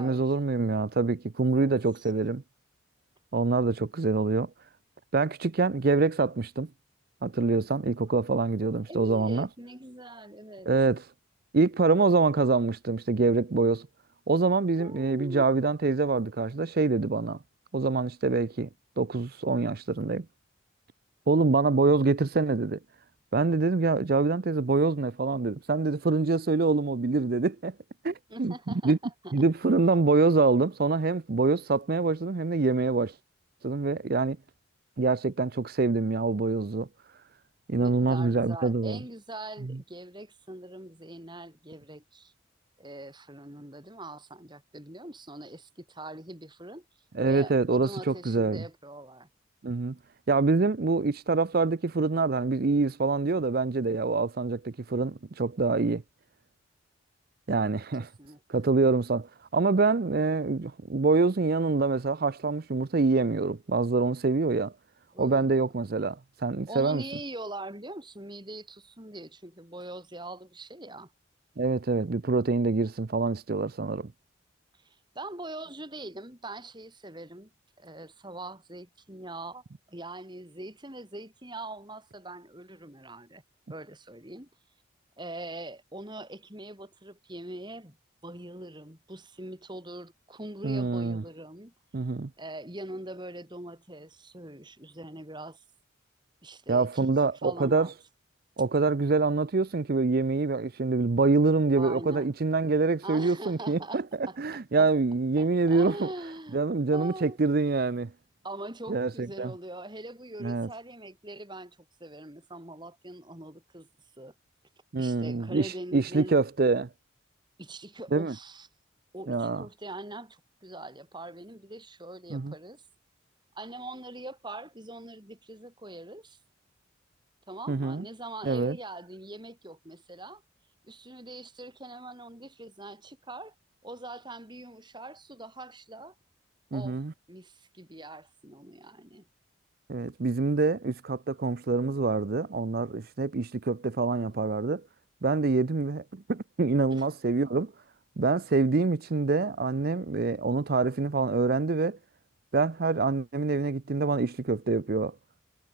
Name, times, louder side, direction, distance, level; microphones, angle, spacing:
voice 1, 0.0-2.4 3.3-4.5 5.1-6.7 7.2-9.5 10.7-11.1 11.5-13.9 14.3-17.4 17.7-18.7 19.0-20.3 21.3-22.8 23.3-27.7 28.0-29.0 29.3-33.2 33.6-34.4 35.0-36.9 37.7-39.0 39.6-39.8 47.1-48.6 49.6-50.0 50.3-56.0 57.5-58.1 58.5-64.7 65.2-67.0 71.6-74.1 90.6-91.2 91.9-92.3 96.7-97.9 98.6-104.0 104.4-106.1 106.5-108.1 108.9-109.5 110.4-110.7 114.9-116.9 118.1-118.3 119.3-119.6 122.3-122.5 127.7-128.1 128.4-128.8 136.7-137.1 139.9-144.8 145.2-147.7 148.2-152.0 152.5-155.1, right 3 dB, 50° right, 0.5 m, -25 dB
voice 2, 1.6-2.1 8.9-10.7 14.8-15.5 28.3-29.4 37.7-42.3 42.8-46.8 47.2-49.3 58.2-58.6 65.1-65.7 66.7-71.1 74.8-77.5 77.8-83.4 83.7-84.5 85.2-88.0 88.2-91.7 92.4-95.6 96.4-97.1 97.4-97.9 101.8-102.3 103.0-104.9 105.4-106.6 106.9-107.4 108.4-113.9 114.2-114.3 115.0-116.4 117.6-118.7 119.1-122.8 123.5-126.4 127.5-130.4 130.8-133.5 133.8-136.1 136.7-139.2 146.9-147.1, right 2 dB, 20° right, 4.5 m, -42 dB
head